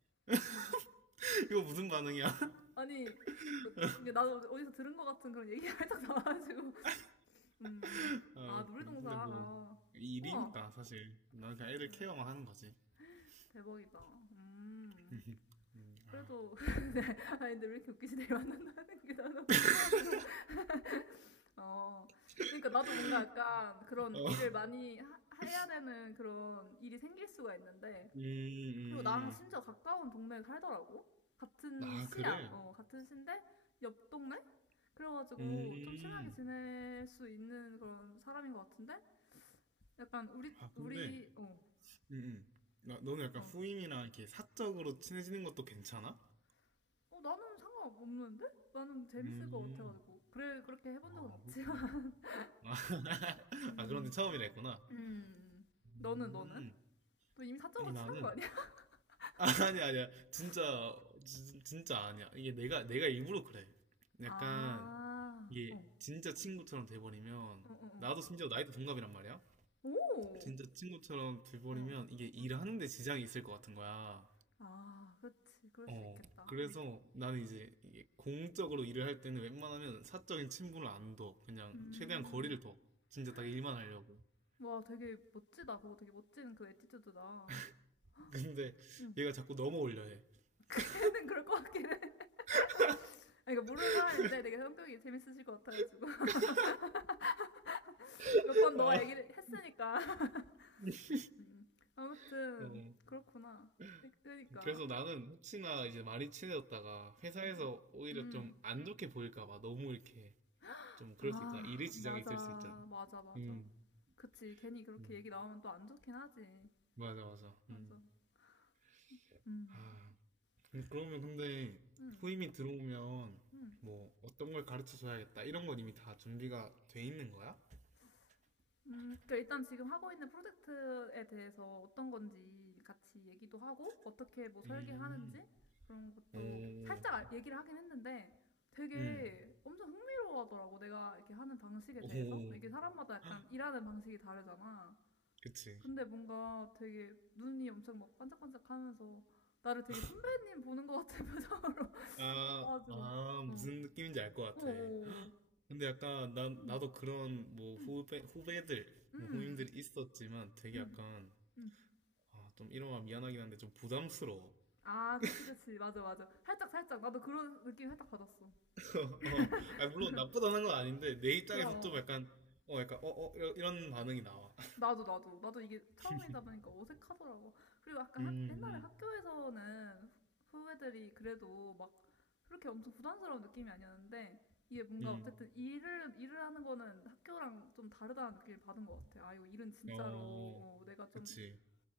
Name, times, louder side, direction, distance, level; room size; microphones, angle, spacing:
voice 1, 0.3-0.9 1.2-2.5 3.3-4.0 6.8-7.0 7.8-9.5 9.9-12.7 13.3-13.4 15.1-15.4 15.7-16.3 19.5-20.3 22.4-23.2 24.1-24.5 25.4-25.6 28.1-29.3 31.8-32.5 35.4-36.4 40.6-41.2 41.9-42.5 42.8-46.2 49.2-49.9 51.1-51.8 52.6-54.8 55.9-56.7 57.8-58.3 59.4-63.7 64.2-64.9 65.5-67.7 68.0-69.4 70.5-74.3 75.9-82.7 83.1-84.2 87.5-87.7 88.3-90.2 90.8-91.1 92.5-93.0 93.8-94.3 95.7-95.9 96.2-96.7 98.2-99.0 99.5-99.6 100.8-101.3 102.1-102.3 102.6-102.9 103.8-104.0 104.5-110.3 111.0-112.7 113.3-113.7 115.0-115.2 117.0-118.0 118.9-119.1 119.7-120.1 120.7-121.8 122.2-123.4 123.8-127.6 128.9-129.0 134.6-135.4 136.3-137.0 138.9-139.3 142.0-142.6 143.2-143.4 145.4-145.8 149.9-150.1 152.2-155.3 155.7-158.9 159.2-161.3 162.3-164.5 165.2-165.5 168.8-169.5 169.8-172.3 172.7-174.8 176.0-176.2 178.2-178.9 185.0-185.3 189.9-190.6 191.3-191.6, right 3 dB, 45° right, 0.8 m, -42 dB
voice 2, 2.8-3.2 4.0-6.9 7.6-8.1 8.5-9.8 10.2-10.5 11.8-12.1 13.0-15.2 16.1-28.1 28.9-31.0 31.4-33.4 33.8-34.4 35.0-39.0 39.3-39.5 40.0-41.6 43.3-43.5 47.1-52.5 53.6-54.1 54.9-55.6 56.0-56.7 57.4-58.9 59.2-59.3 60.4-60.6 64.3-65.9 67.6-68.1 69.8-70.5 71.7-71.9 72.4-72.5 74.6-75.9 76.4-76.7 81.7-82.5 83.3-83.6 84.6-87.6 88.1-88.3 89.0-89.2 90.7-92.7 93.5-96.8 97.2-98.3 98.6-99.2 99.5-100.9 102.0-103.7 104.0-104.8 107.4-107.7 108.1-108.5 110.6-113.6 114.2-116.7 117.7-118.1 118.4-118.7 119.5-119.8 120.7-120.9 122.0-122.2 123.5-123.8 128.0-128.2 128.8-135.5 135.9-138.3 138.7-144.9 145.8-149.2 149.6-152.3 152.6-153.1 153.5-153.7 154.6-155.3 156.6-156.8 157.8-157.9 159.1-159.6 160.7-161.0 161.6-161.7 164.8-168.5 169.2-170.2 171.5-172.0 174.8-180.1 180.5-181.9 182.5-184.4 184.7-191.4, left 3 dB, 80° left, 1.2 m, -45 dB
27.5 x 27.0 x 4.0 m
head